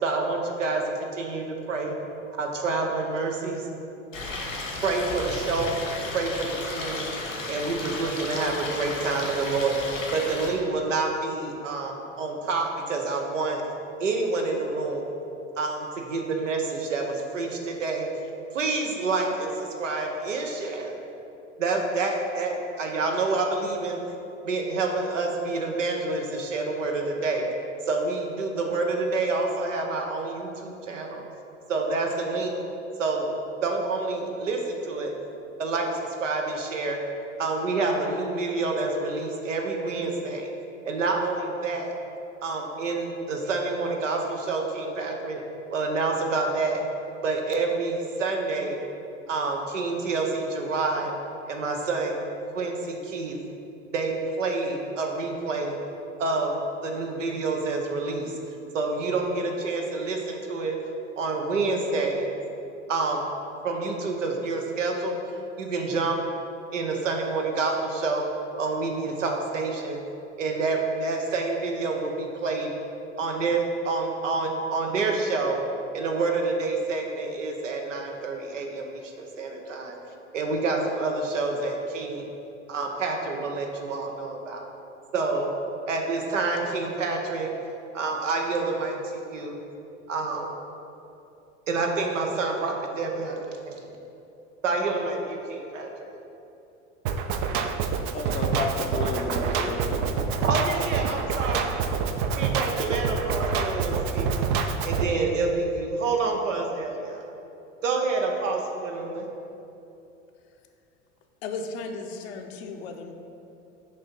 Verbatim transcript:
So I want you guys to continue to pray our traveling mercies. Pray for the show. Pray for the team. And we just want you to have a great time in the Lord. But the link will not be um, on top because I want anyone in the room um, to get the message that was preached today. Please like and subscribe and share. That, that, that, uh, y'all know I believe in being, helping us be an evangelist and share the word of the day. So we do the word of the day, also have our own YouTube channel. So that's the link. So don't only listen to it, but like, subscribe, and share. Um, we have a new video that's released every Wednesday. And not only that, um, in the Sunday morning gospel show, King Patrick will announce about that. But every Sunday, um, King T L C Gerard and my son Quincy Keith, they play a replay of the new videos as released. So if you don't get a chance to listen to it on Wednesday um, from YouTube because you're scheduled, you can jump in the Sunday morning gospel show on We Need to Talk station, and that, that same video will be played on their on on on their show. And the Word of the Day segment is at nine thirty a.m. Eastern Standard Time. And we got some other shows that King um, Patrick will let you all know about. So at this time, King Patrick, um, I yield the mic to you. Um, and I think my son, Prophet Debbie, after him. So I yield the mic to you, King Patrick. Oh, yeah, yeah, I'm sorry. King Patrick, and then it'll be you. Hold on for us, Debbie. Go ahead, Apostle. I was trying to discern too whether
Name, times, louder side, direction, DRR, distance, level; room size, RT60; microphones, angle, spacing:
voice 1, 0.0-2.0 2.4-3.6 4.8-5.7 6.1-7.1 7.5-9.8 10.1-13.6 14.0-15.0 15.6-18.1 18.5-20.9 21.6-24.0 24.4-27.4 27.9-31.2 31.7-32.5 33.0-33.3 33.6-35.1 35.6-37.0 37.4-40.5 40.8-41.9 42.4-45.4 45.7-46.8 47.2-48.8 49.3-51.1 51.5-52.2 52.5-53.4 53.9-55.8 56.2-56.6 56.8-58.3 58.7-60.8 61.2-62.2 62.9-63.2 63.6-65.2 65.6-66.2 66.7-68.2 68.6-70.0 70.4-72.7 73.2-75.6 75.9-80.0 80.3-82.2 82.7-84.6 85.1-85.5 85.9-87.5 87.9-89.6 90.1-90.5 91.7-93.4 93.6-94.0 94.6-95.9 100.4-101.8 102.4-104.3 104.8-107.2 107.8-109.3, right 3 dB, 75° right, 2 dB, 0.8 m, -28 dB
Stream, 4.1-10.5, left 2 dB, 80° left, 1.2 m, -34 dB
Drum kit, 97.0-105.0, right 6 dB, 40° right, 0.4 m, -26 dB
voice 2, 98.1-100.6, left 3 dB, 20° left, 2 dB, 0.5 m, -32 dB
voice 3, 111.4-113.1, left 4 dB, 55° left, 4 dB, 0.7 m, -35 dB
6.4 x 2.9 x 5.3 m, 2.8 s
figure-of-eight pair, 80°, 38 cm